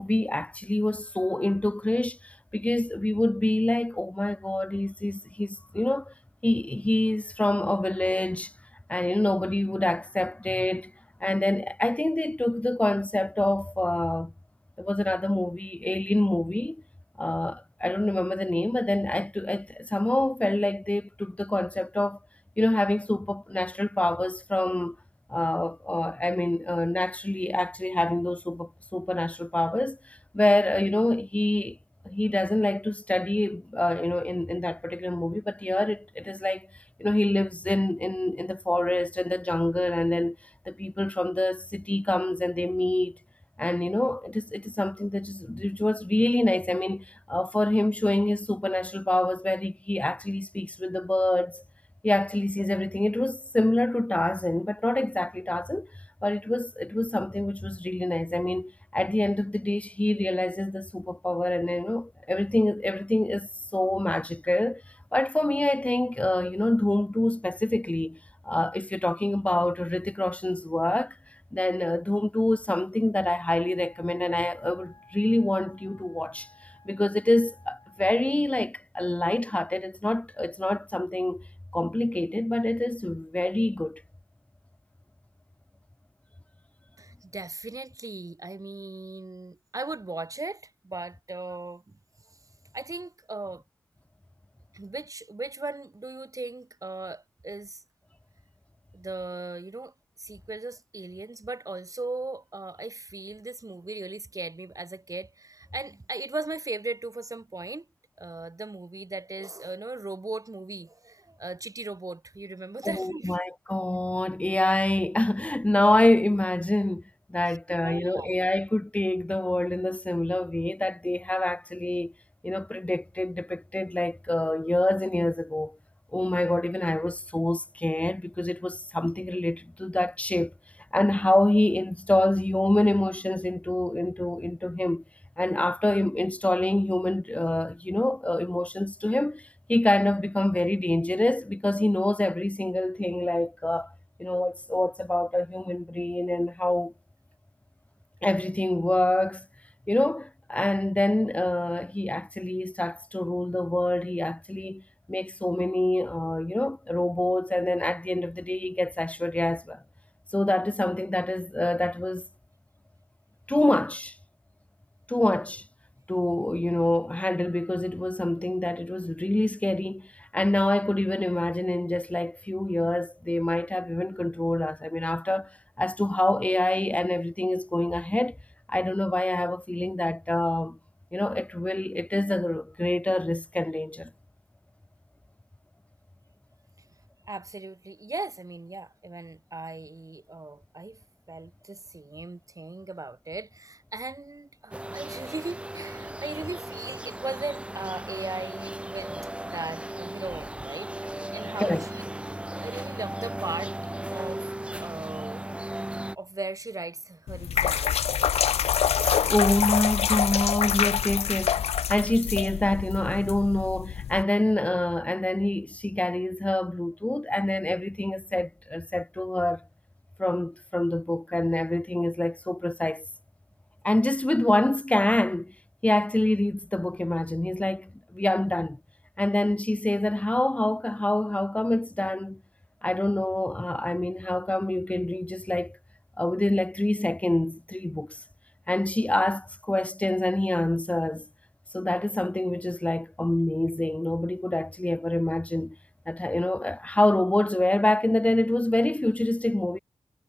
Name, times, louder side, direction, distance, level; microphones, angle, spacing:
voice 1, 0.0-6.1 6.4-8.5 8.9-10.9 11.2-14.3 14.8-16.8 17.2-22.2 22.6-25.0 25.3-31.8 32.0-36.7 37.0-40.4 40.7-43.2 43.6-51.6 52.0-55.9 56.2-64.8 65.1-68.2 68.4-71.2 71.5-81.5 81.7-84.0 112.8-117.0 117.3-122.1 122.4-125.8 126.1-130.5 130.9-135.0 135.4-143.9 144.2-146.9 148.2-149.5 149.9-154.8 155.1-159.8 160.3-162.3 163.5-164.2 165.1-165.6 166.1-178.4 178.7-180.8 181.1-184.1 201.6-201.8 208.9-211.6 211.9-219.6 220.2-223.1 223.8-225.5 225.8-228.8 229.2-232.4 232.8-235.8 236.2-238.2 238.7-241.3 241.7-245.8 246.1-249.8, left 1 dB, 15° left, 0.7 m, -26 dB
Wind instrument woodwind instrument, 73.3-78.5, left 3 dB, 45° left, 2.5 m, -56 dB
voice 2, 87.0-92.0 92.7-93.6 94.7-97.8 98.9-99.9 100.2-107.9 108.2-113.4 117.5-118.3 187.3-191.0 191.3-199.1 199.4-202.0 202.6-203.7 204.1-204.5 204.8-205.4 206.2-208.1, right 3 dB, 35° right, 1.8 m, -37 dB
sound 1, 194.7-206.2, right 1 dB, 10° right, 1.0 m, -36 dB
male peeing, 207.3-214.2, left 9 dB, 90° left, 0.4 m, -26 dB
cardioid pair, 50°, 10 cm